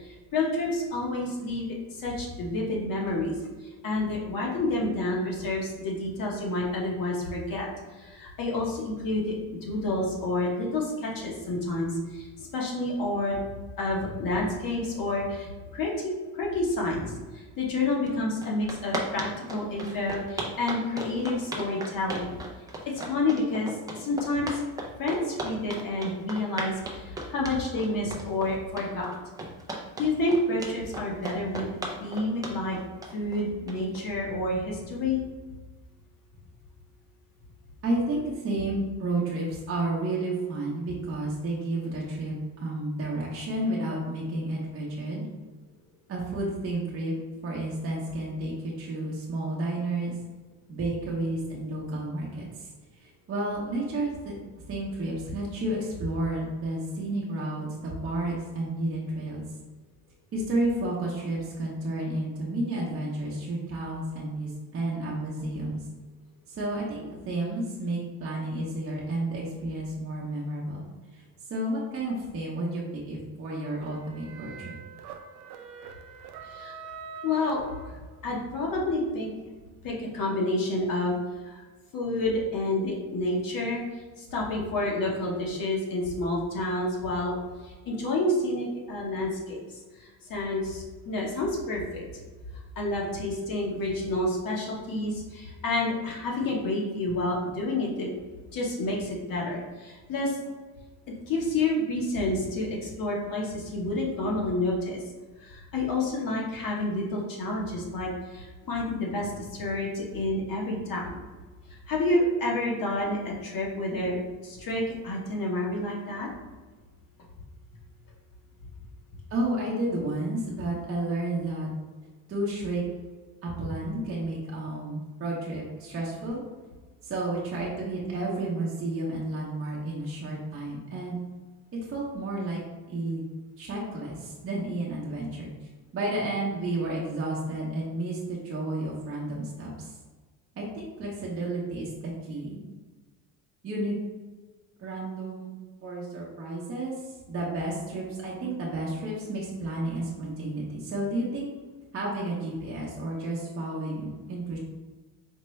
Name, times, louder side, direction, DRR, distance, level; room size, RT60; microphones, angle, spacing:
voice 1, 0.0-3.3 3.6-9.3 9.6-13.4 13.8-22.3 22.9-24.6 25.0-29.1 30.0-31.7 32.0-32.8 33.1-35.2 76.4-76.8 77.2-78.0 78.2-79.3 79.8-81.2 81.4-81.6 81.9-83.8 84.2-87.4 87.6-89.6 90.0-92.0 92.8-98.1 98.5-100.4 101.3-105.0 105.4-111.1 111.9-116.3, left 2 dB, 50° left, -2 dB, 0.9 m, -29 dB
sound 1, 18.1-18.2 18.4-34.0, right 1 dB, 10° right, 0.3 m, -36 dB
voice 2, 37.8-45.2 46.1-47.2 47.4-50.1 50.7-52.7 53.0-54.3 54.7-59.4 60.3-65.8 66.5-70.8 71.1-71.2 71.5-74.7 119.3-121.7 122.3-122.8 123.4-126.4 127.0-131.2 131.8-132.6 132.9-133.2 133.6-135.5 135.9-140.0 140.6-141.9 142.2-142.6 143.6-144.0 144.8-145.5 145.8-151.5 151.9-154.6, right 2 dB, 30° right, -4 dB, 0.7 m, -31 dB
sound 2, 73.5-78.3, right 5 dB, 65° right, 0.5 m, -44 dB
4.5 x 2.2 x 3.0 m, 1.3 s
cardioid pair, 125°, 42 cm